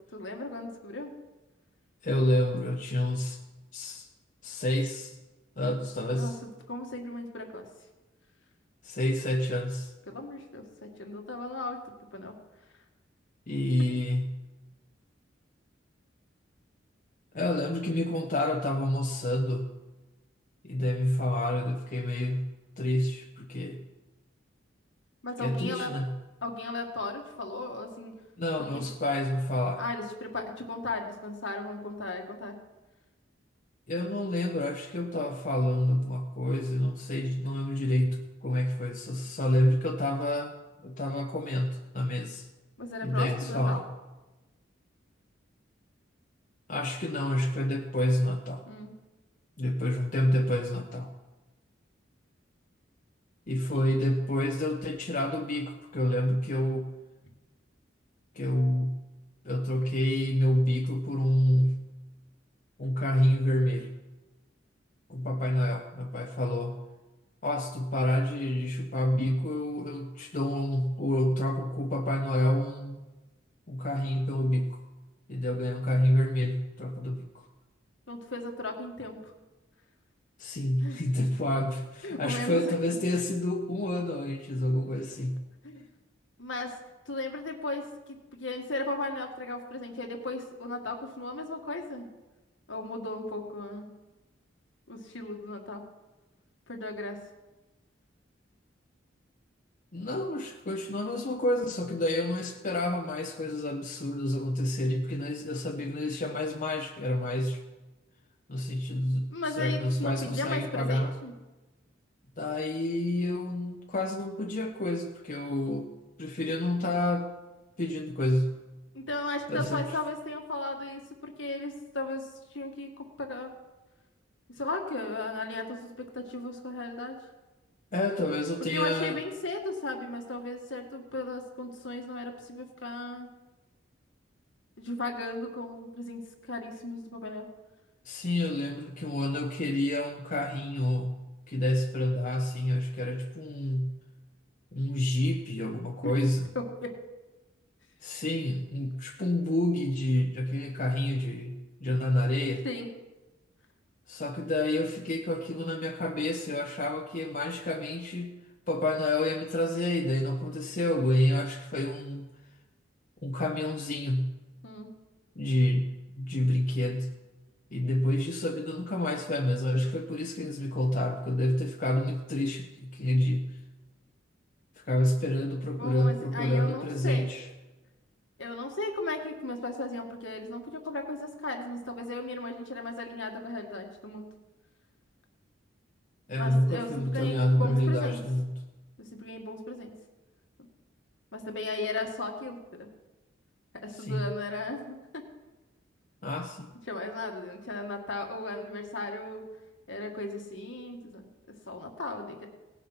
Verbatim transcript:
Tu lembra quando descobriu? Eu lembro, eu tinha uns s- seis anos, talvez. Nossa, como sempre, muito precoce. Seis, sete anos. Pelo amor de Deus, sete anos eu tava no alto, tipo, não. E é, eu lembro que me contaram, eu tava almoçando, e daí me falaram, eu fiquei meio triste, porque, Mas porque é alguém, triste, ale- né? alguém aleatório te falou, assim, Não, porque, meus pais me ah, falaram. eles te, prepa- te contaram, eles pensaram em contar e contar. Eu não lembro, acho que eu tava falando alguma coisa, eu não sei, não lembro direito como é que foi. Só, só lembro que eu tava, eu tava comendo na mesa. Mas era E daí próximo eles do falaram. Natal? Acho que não, acho que foi depois do Natal. Hum. Depois, um tempo depois do Natal. E foi E, depois de eu ter tirado o bico, porque eu lembro que eu, que eu, eu troquei meu bico por um, um carrinho vermelho. O Papai Noel. Meu pai falou. Ó, se tu parar de, de chupar bico, eu, eu te dou um. Ou eu troco com o Papai Noel um, um carrinho pelo bico. E daí eu ganhei um carrinho vermelho, troca do bico. então tu fez a troca em tempo. Sim, em tempo hábil. O Acho que foi, menos. talvez tenha sido um ano antes, alguma coisa assim. Mas tu lembra depois que. Porque antes era Papai Noel que entregava o presente, aí depois o Natal continuou a mesma coisa? Ou mudou um pouco ah, o estilo do Natal? Perdeu a graça. Não, acho que continua a mesma coisa, só que daí eu não esperava mais coisas absurdas acontecerem, porque não ex- eu sabia que não existia mais mágica, era mais no sentido de, Mas certo, aí meus tu não pais pedia mais conseguem presente? pagar. Daí eu quase não pedia coisa, porque eu preferia não estar pedindo coisa. Então eu acho que Eu teus pais sempre. talvez tenham falado isso porque eles talvez tinham que co- pegar, sei lá, que alinhar tuas expectativas com a realidade. É, talvez eu Porque eu achei bem tenha. cedo, sabe? Mas talvez, certo, pelas condições não era possível ficar divagando com presentes caríssimos do Papai Noel. Sim, eu lembro que um ano eu queria um carrinho que desse pra andar, assim, acho que era tipo um, um Jeep, alguma coisa. Sim, um, tipo um bug de, de aquele carrinho de, de andar na areia. Sim. Só que daí eu fiquei com aquilo na minha cabeça, eu achava que magicamente Papai Noel ia me trazer, e daí não aconteceu. Eu ganhei, eu acho que foi um, um caminhãozinho Hum. de, de brinquedo. E depois disso a vida nunca mais foi a mesma. Eu acho que foi por isso que eles me contaram, porque eu devo ter ficado muito triste aquele dia. Ficava esperando, Bom, procurando, mas aí eu procurando o não sei. presente. Eu não sei como é que meus pais faziam, porque eles não podiam comprar coisas caras, mas talvez eu e minha irmã a gente era mais alinhada com a realidade do mundo. É, eu Mas nunca eu fui sempre muito ganhei alinhado com a bons realidade do presentes. mundo. Eu sempre ganhei bons presentes. Mas também aí era só aquilo, entendeu? O resto do ano Sim. era. Ah, Não sim. tinha mais nada, não tinha Natal, o aniversário era coisa assim, é só o Natal, né?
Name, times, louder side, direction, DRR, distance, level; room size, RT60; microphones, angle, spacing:
voice 1, 0.1-1.1 6.2-7.7 10.1-11.8 12.1-12.3 25.2-25.9 26.4-28.1 28.7-28.9 29.8-32.6 42.8-43.8 48.7-48.9 53.7-53.8 78.1-79.3 80.8-81.0 82.0-82.8 83.1-83.2 85.6-85.8 86.4-86.8 87.1-87.9 88.3-92.1 92.7-93.9 94.9-95.8 96.7-97.2 109.3-111.3 118.9-122.3 122.5-123.5 124.6-127.2 128.7-133.3 134.8-137.5 146.0-146.1 146.6-147.0 152.6-152.9 164.6-164.9 175.8-177.3 178.4-184.3 186.4-188.2 189.1-189.9 191.3-192.9 193.8-195.3 196.9-199.4 199.9-201.3 201.7-202.5, left 2 dB, 70° left, 3 dB, 1.8 m, -36 dB
voice 2, 2.0-3.4 3.7-4.1 4.4-5.2 5.6-6.4 8.8-9.9 13.5-14.4 17.3-19.7 20.6-23.8 25.4-26.1 28.4-29.8 33.9-40.5 40.8-42.5 43.0-43.9 46.7-48.7 49.6-51.1 53.5-56.9 58.3-59.0 59.4-61.9 62.8-63.9 65.1-66.8 67.4-73.0 73.7-74.8 75.3-77.5 80.4-85.4 99.9-107.6 108.5-111.1 112.4-115.9 116.2-117.3 117.8-118.6 119.5-119.8 127.9-129.2 138.0-144.0 144.7-146.5 148.0-152.6 154.1-158.4 158.7-162.2 163.2-164.4 165.4-167.1 167.7-173.6 174.7-177.5 186.3-188.5 193.9-194.3 196.2-196.7, left 1 dB, 45° left, 2 dB, 0.9 m, -28 dB
18.0 x 7.2 x 5.8 m, 1.1 s
head